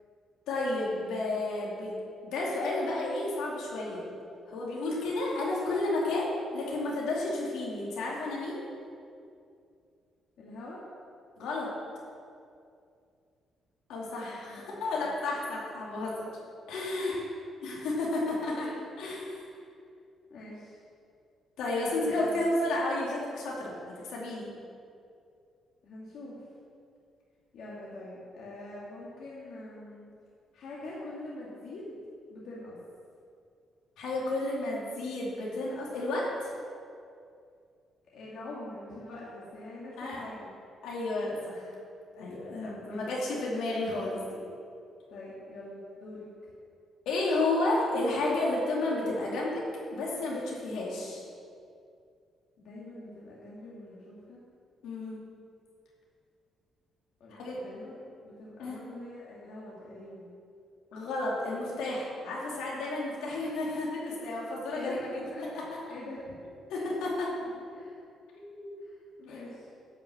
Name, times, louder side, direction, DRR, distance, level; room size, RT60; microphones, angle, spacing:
voice 1, 0.5-1.9 2.2-4.1 4.5-8.7 11.4-11.7 13.9-16.1 16.7-17.2 17.6-18.7 19.0-19.4 21.6-24.5 34.0-36.5 40.0-40.2 40.8-41.7 42.1-44.4 47.1-49.6 49.9-51.2 54.8-55.2 57.3-57.6 58.6-58.8 60.9-65.2 66.7-67.3 68.3-68.7, left 2 dB, 90° left, -4 dB, 2.6 m, -32 dB
voice 2, 10.4-10.8 14.2-15.1 17.1-17.2 18.3-18.8 19.5-19.7 20.3-20.8 22.0-22.4 25.8-26.4 27.5-30.1 30.5-32.0 32.3-32.8 38.1-40.6 42.8-43.1 45.1-46.5 52.6-54.4 57.2-60.3 64.7-66.4 66.7-66.9 67.4-68.0 68.8-69.7, left 1 dB, 75° left, -6 dB, 2.1 m, -44 dB
10.5 x 5.6 x 7.4 m, 2.4 s
cardioid pair, 90°, 0 cm